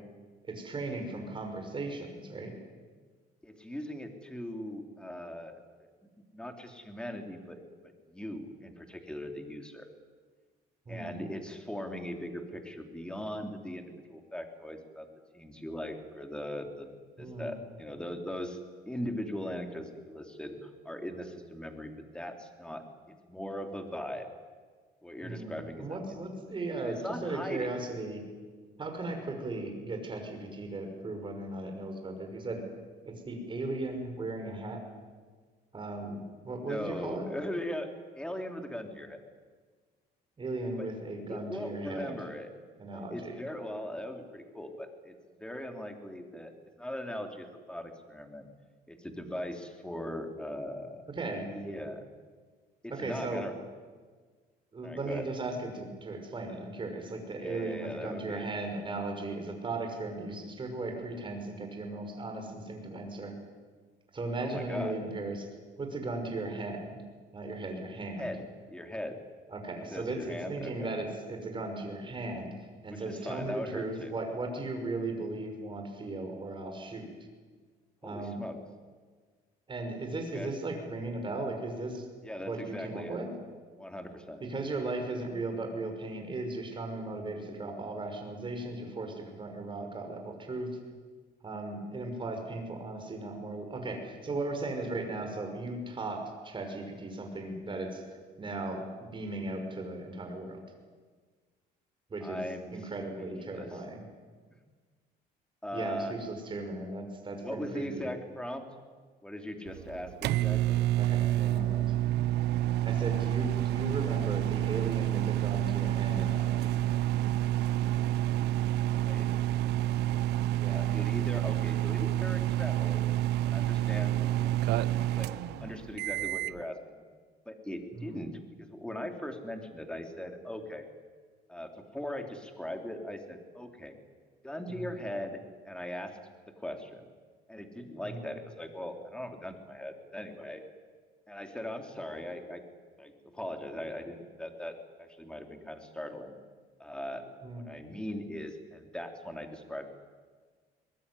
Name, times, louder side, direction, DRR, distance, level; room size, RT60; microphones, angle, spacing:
voice 1, 0.4-2.5 10.9-11.2 17.2-17.6 25.2-28.2 28.8-32.6 33.1-34.8 35.7-37.2 40.4-42.2 42.8-43.3 51.2-51.5 52.9-53.4 54.7-63.3 64.1-65.5 65.8-67.0 67.3-68.3 69.5-72.5 72.8-77.1 78.0-78.4 79.7-82.1 82.4-83.3 84.4-90.7 91.4-98.0 98.4-100.6 102.1-102.4 102.7-104.0 105.7-108.1 111.0-111.9 112.8-116.8 120.5-120.9 127.9-128.2 134.7-134.9 138.0-138.3 147.4-147.7, right 2 dB, 30° right, 4 dB, 5.8 m, -37 dB
voice 2, 3.4-5.9 6.3-9.9 10.9-15.1 15.3-18.6 18.9-24.3 25.0-26.0 26.8-27.7 36.6-39.2 40.8-40.9 41.3-42.5 42.9-48.5 48.9-51.0 51.4-52.0 52.8-53.5 54.8-55.3 57.4-58.4 64.4-65.0 68.2-69.2 69.9-70.9 72.9-74.2 78.0-78.6 80.3-80.5 82.2-83.2 83.8-84.4 102.2-102.8 103.5-103.8 105.6-106.1 107.4-108.7 109.2-110.8 118.9-119.4 120.6-123.1 123.4-124.7 125.0-127.0 127.4-128.3 128.6-130.9 131.5-134.0 134.4-136.2 136.5-137.0 137.5-140.6 141.3-142.6 143.0-146.4 146.8-147.3 147.7-149.9, left 1 dB, 5° left, 5 dB, 3.3 m, -40 dB
sound 1, 109.7-126.6, right 14 dB, 80° right, 0.7 m, -29 dB
22.5 x 20.5 x 9.8 m, 1.5 s
cardioid pair, 110°, 17 cm